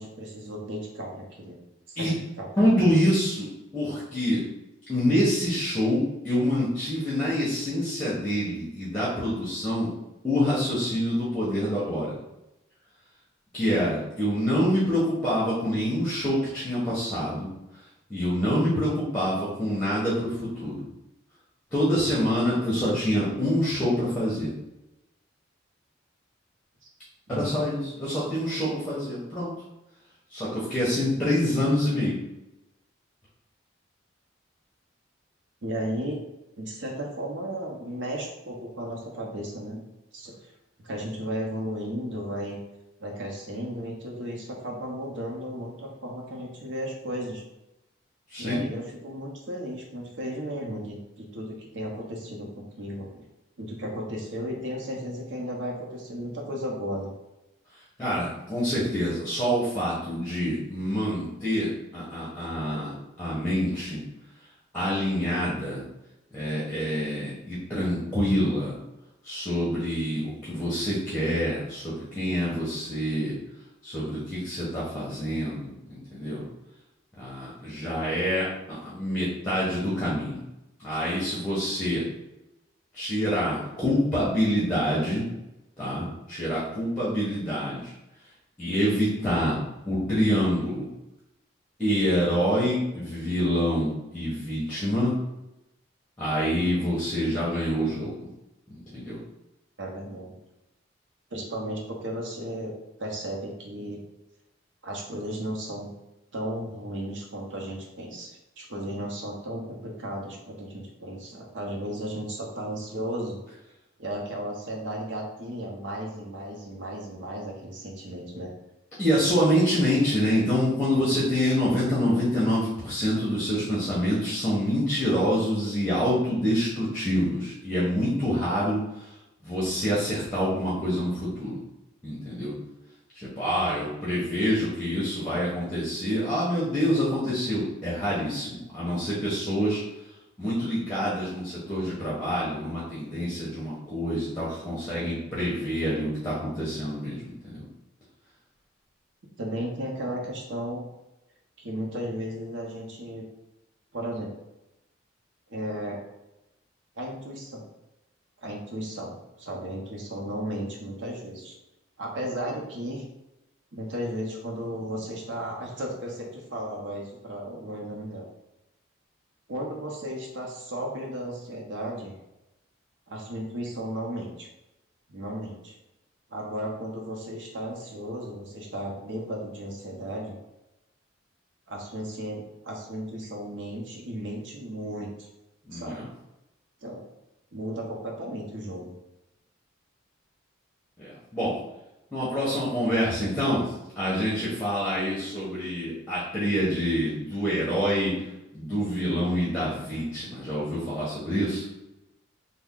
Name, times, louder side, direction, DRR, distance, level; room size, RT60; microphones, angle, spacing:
voice 1, 0.0-1.6 1.9-2.0 2.4-2.5 2.7-2.9 27.3-27.5 35.6-36.3 36.6-39.8 40.1-40.3 40.8-42.6 43.0-47.4 48.4-53.3 53.6-57.1 99.8-100.3 101.3-102.7 103.0-104.0 104.8-105.9 106.3-108.3 108.6-113.4 114.0-118.5 149.4-150.8 151.6-153.3 153.9-154.3 155.5-156.0 157.0-157.6 158.4-161.5 162.0-163.0 163.7-168.3 169.5-172.2 173.1-174.5 175.1-175.7 176.3-180.4 181.7-185.1 185.7-186.1 186.8-187.0 187.5-188.9, equal, 70° right, 0 dB, 0.8 m, -34 dB
voice 2, 2.6-4.4 4.9-9.9 10.2-12.1 13.5-17.5 18.1-20.9 21.7-24.5 27.3-29.5 30.3-32.1 48.3-48.6 58.0-64.0 64.7-65.8 66.3-68.8 69.2-73.3 73.8-76.4 77.2-80.4 80.8-82.0 82.9-85.2 85.8-87.9 88.6-89.6 89.9-90.9 91.8-95.1 96.2-98.3 98.7-99.2 119.0-129.1 129.4-131.6 132.0-132.5 133.1-139.8 140.4-147.6 185.7-186.0 191.0-191.6 192.1-193.7 194.0-198.1 198.5-201.6, equal, 10° left, -8 dB, 1.0 m, -26 dB
3.4 x 2.2 x 3.7 m, 0.92 s
head